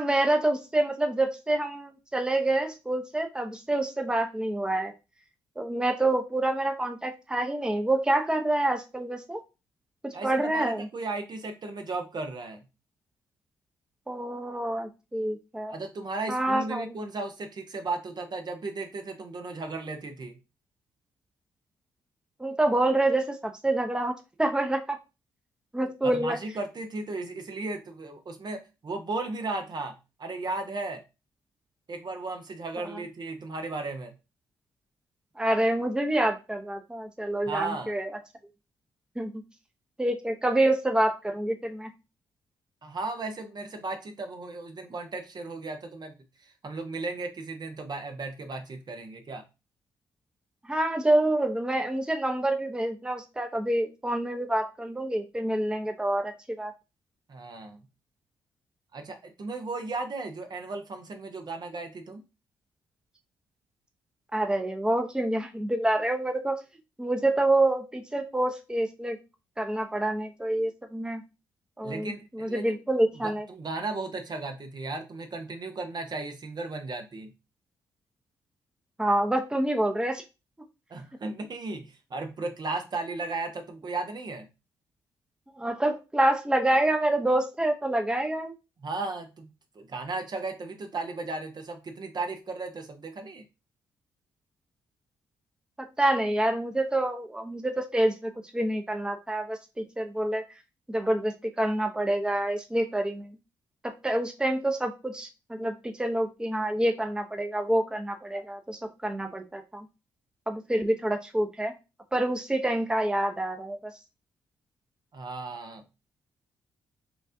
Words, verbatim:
मेरा तो उससे मतलब जब से हम चले गए स्कूल से तब से उससे बात नहीं हुआ है। तो मैं तो पूरा मेरा कांटेक्ट था ही नहीं। वो क्या कर रहा है आजकल वैसे? कुछ ऐसे पढ़ रहा बता रहा है? था कोई आईटी सेक्टर में जॉब कर रहा है। ओ ठीक है। अच्छा, तुम्हारा हाँ स्कूल में हाँ। भी कौन सा उससे ठीक से बात होता था? जब भी देखते थे तुम दोनों झगड़ लेती थी। तुम तो बोल रहे हो जैसे सबसे झगड़ा होता था मेरा स्कूल में। बदमाशी करती थी तो इस, इसलिए तो उसमें वो बोल भी रहा था। अरे याद है, एक बार वो हमसे झगड़ ली हाँ। थी तुम्हारे बारे में। अरे मुझे भी याद कर रहा था, चलो जान हाँ। के अच्छा लगा। ठीक है, कभी उससे बात करूंगी फिर मैं। हाँ, वैसे मेरे से बातचीत अब हो, उस दिन कांटेक्ट शेयर हो गया था तो मैं, हम लोग मिलेंगे किसी दिन तो बा- बैठ के बातचीत करेंगे क्या? हाँ जरूर, मैं मुझे नंबर भी भेजना उसका, कभी फोन में भी बात कर लूंगी, फिर मिल लेंगे तो और अच्छी बात। हाँ। अच्छा, तुम्हें वो याद है जो एनुअल फंक्शन में जो गाना गाई थी तुम? अरे वो क्यों याद दिला रहे हो मेरे को? मुझे तो वो टीचर फोर्स की इसलिए करना पड़ा, नहीं तो ये सब में अम, लेकिन मुझे लेकिन बिल्कुल इच्छा गा, नहीं। तुम गाना बहुत अच्छा गाती थी यार, तुम्हें कंटिन्यू करना चाहिए, सिंगर बन जाती। हाँ बस तुम ही बोल रहे हो। नहीं, अरे पूरा क्लास ताली लगाया था, तुमको याद नहीं है? हाँ तो क्लास लगाएगा, मेरे दोस्त है तो लगाएगा। हाँ, तुम गाना अच्छा गाए तभी तो ताली बजा रहे थे, सब कितनी तारीफ कर रहे थे, सब देखा नहीं? पता नहीं यार, मुझे तो मुझे तो स्टेज पे कुछ भी नहीं करना था, बस टीचर बोले जबरदस्ती करना पड़ेगा इसलिए करी मैं। तब तक उस टाइम तो सब कुछ मतलब टीचर लोग की, हाँ ये करना पड़ेगा वो करना पड़ेगा तो सब करना पड़ता था। अब फिर भी थोड़ा छूट है, पर उसी टाइम का याद आ रहा है बस। हाँ।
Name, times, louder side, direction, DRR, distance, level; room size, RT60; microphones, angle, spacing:
voice 1, 0.0-4.9 5.6-9.4 10.0-10.9 14.1-15.7 16.3-16.9 22.4-24.1 24.4-25.0 25.7-26.4 32.8-33.0 35.4-38.1 39.2-39.3 40.0-41.9 50.7-56.7 64.3-66.6 67.0-69.2 69.6-71.2 71.8-73.5 79.0-80.2 85.6-88.5 95.8-100.4 100.9-103.3 103.8-109.9 110.5-111.7 112.1-113.9, right 1 dB, 10° right, 5 dB, 0.7 m, -27 dB
voice 2, 10.1-12.6 15.7-20.4 26.0-31.0 31.9-34.1 37.5-37.9 42.8-49.4 57.3-57.8 58.9-62.2 71.8-72.6 73.2-77.3 80.9-84.5 88.8-89.5 89.7-93.4 115.1-115.8, right 3 dB, 45° right, 5 dB, 0.7 m, -35 dB
4.5 x 2.4 x 2.7 m, 0.28 s
hypercardioid pair, 45°, 10 cm